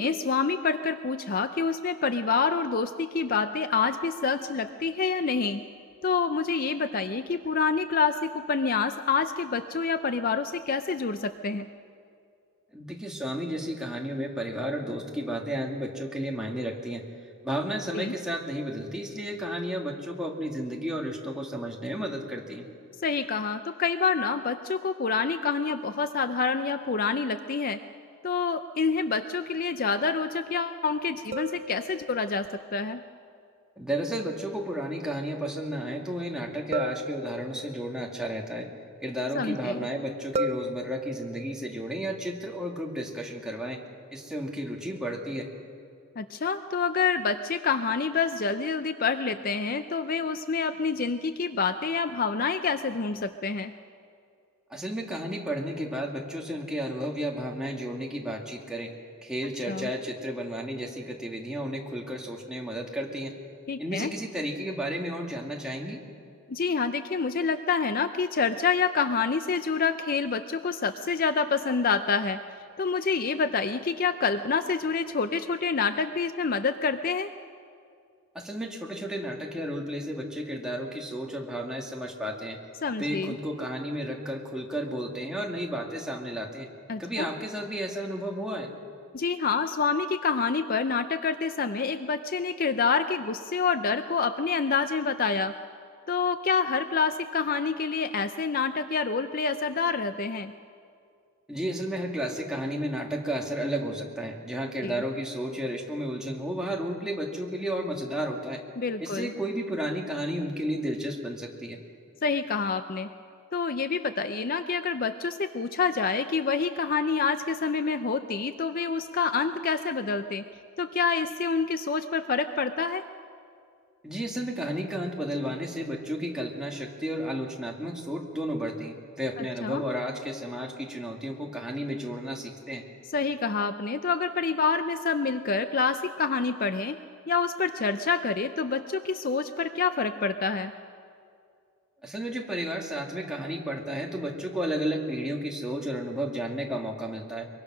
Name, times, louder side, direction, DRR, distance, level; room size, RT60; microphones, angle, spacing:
voice 1, 0.0-5.6 6.0-11.7 17.9-18.1 23.0-27.8 28.2-33.0 39.3-39.9 46.2-53.7 59.7-59.9 63.7-64.1 66.5-72.4 72.8-77.3 82.8-83.4 86.9-87.3 89.1-95.5 96.1-100.5 104.8-104.9 108.8-109.3 112.2-113.1 113.5-120.4 120.8-123.0 129.4-129.8 133.1-137.0 137.3-140.7, left 5 dB, 40° left, 10 dB, 0.5 m, -27 dB
voice 2, 12.7-17.0 17.4-22.7 33.8-38.7 39.0-43.8 44.1-45.5 54.7-58.9 59.2-63.3 63.8-66.0 78.3-82.6 83.0-86.7 87.0-88.7 101.5-108.6 109.0-111.8 124.0-132.8 142.0-147.5, equal, 5° right, -1 dB, 2.1 m, -32 dB
sound 1, 31.3-32.4 36.7-37.9 40.4-41.6 44.9-45.1, equal, 30° right, 0.8 m, -34 dB
23.0 x 23.0 x 6.2 m, 2.4 s
head